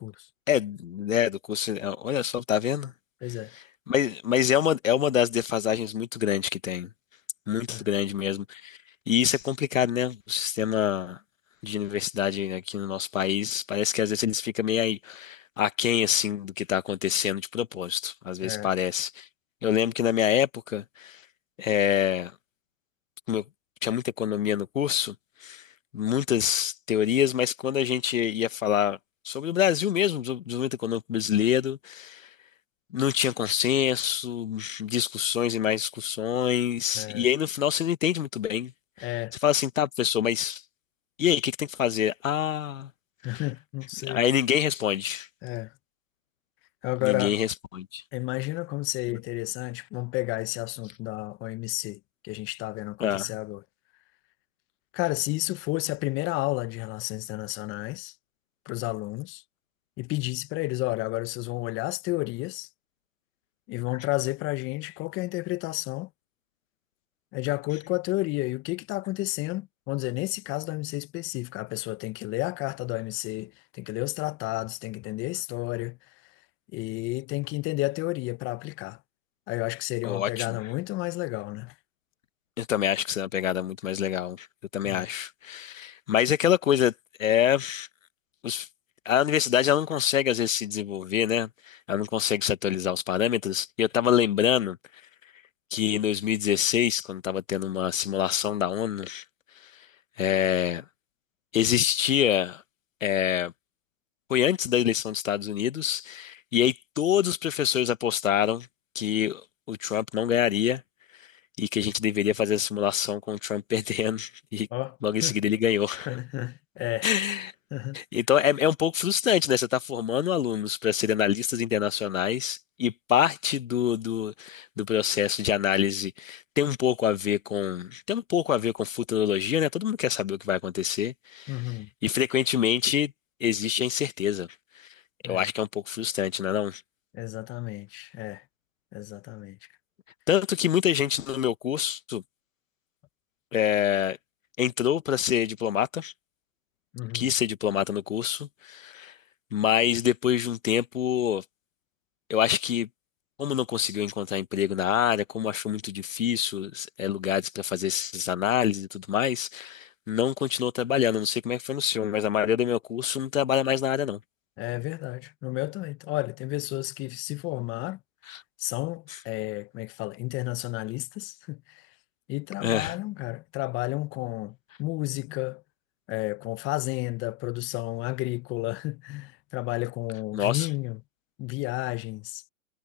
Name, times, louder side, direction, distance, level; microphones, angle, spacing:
voice 1, 0.5-2.9 3.5-6.9 7.5-8.8 9.1-11.2 11.6-19.3 19.6-21.2 21.6-22.3 23.3-23.4 23.8-25.1 25.4-25.7 25.9-29.0 29.2-32.3 32.9-38.7 39.4-40.6 41.2-42.9 43.3-43.4 44.1-45.3 47.0-48.0 53.0-53.3 80.0-80.6 82.6-84.5 84.7-86.9 87.2-87.9 88.4-88.7 89.0-94.8 95.7-99.2 99.6-99.7 100.2-100.8 101.5-102.6 103.0-103.5 104.3-108.7 108.9-110.8 111.6-114.7 115.0-116.1 117.0-117.5 117.9-133.1 133.4-134.5 134.7-134.9 135.2-136.8 140.3-142.2 143.5-144.2 144.6-146.1 147.1-149.1 149.5-151.4 152.3-152.9 153.4-164.2 168.3-168.4 169.1-169.2 172.6-173.0 180.3-180.7, left 10 dB, 85° left, 1.3 m, -26 dB
voice 2, 3.2-3.5 7.7-7.8 18.4-18.7 36.9-37.3 39.0-39.3 43.2-44.2 45.4-45.7 46.8-47.4 48.1-53.6 54.9-58.1 58.7-59.4 60.0-62.7 63.7-66.1 67.3-76.0 76.7-79.0 79.5-81.7 84.8-85.1 114.7-115.0 115.2-115.3 116.1-117.1 117.7-118.0 131.5-131.9 135.2-135.5 137.1-138.4 138.9-139.6 146.9-147.3 164.6-168.0 168.6-171.9 172.3-175.6 176.1-181.0 181.4-182.4, left 22 dB, 30° left, 0.9 m, -31 dB
hypercardioid pair, 120°, 39 cm